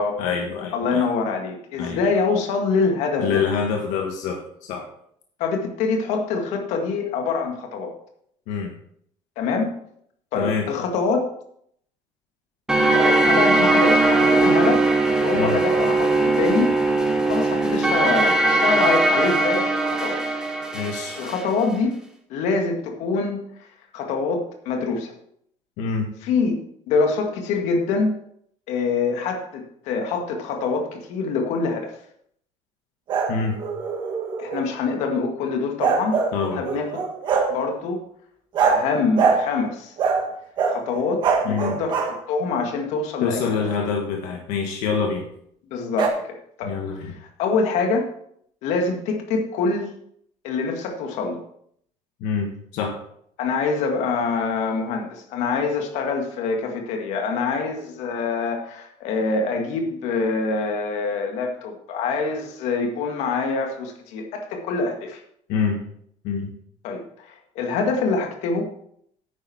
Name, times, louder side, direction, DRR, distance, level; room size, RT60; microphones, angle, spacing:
voice 1, 0.2-1.0 1.8-2.0 3.2-4.8 8.5-8.7 10.3-10.7 15.3-15.6 20.7-21.2 25.8-26.1 33.3-33.6 36.3-36.6 41.4-41.8 43.2-45.3 46.6-47.2 52.2-53.0 65.5-65.8 66.2-66.5, left 5 dB, 85° left, 2 dB, 1.6 m, -26 dB
voice 2, 0.7-3.4 5.4-7.9 9.4-9.7 10.3-11.3 12.8-14.9 15.2-16.8 17.2-20.2 21.2-22.0 22.3-23.7 23.9-25.1 26.2-26.6 26.9-28.1 28.7-32.0 34.4-36.2 36.5-37.0 37.5-38.0 38.7-40.0 40.7-43.9 45.7-48.1 48.6-49.9 50.4-51.4 53.4-65.2 66.8-68.7, left 4 dB, 70° left, 3 dB, 1.9 m, -25 dB
sound 1, 12.7-21.5, right 2 dB, 5° right, 1.1 m, -20 dB
sound 2, 33.1-34.9 35.8-37.6 38.5-38.9 39.2-39.5 40.0-40.3 40.6-42.2 46.0-46.1, right 5 dB, 40° right, 1.8 m, -23 dB
10.5 x 9.0 x 4.3 m, 0.68 s
cardioid pair, 180°, 12 cm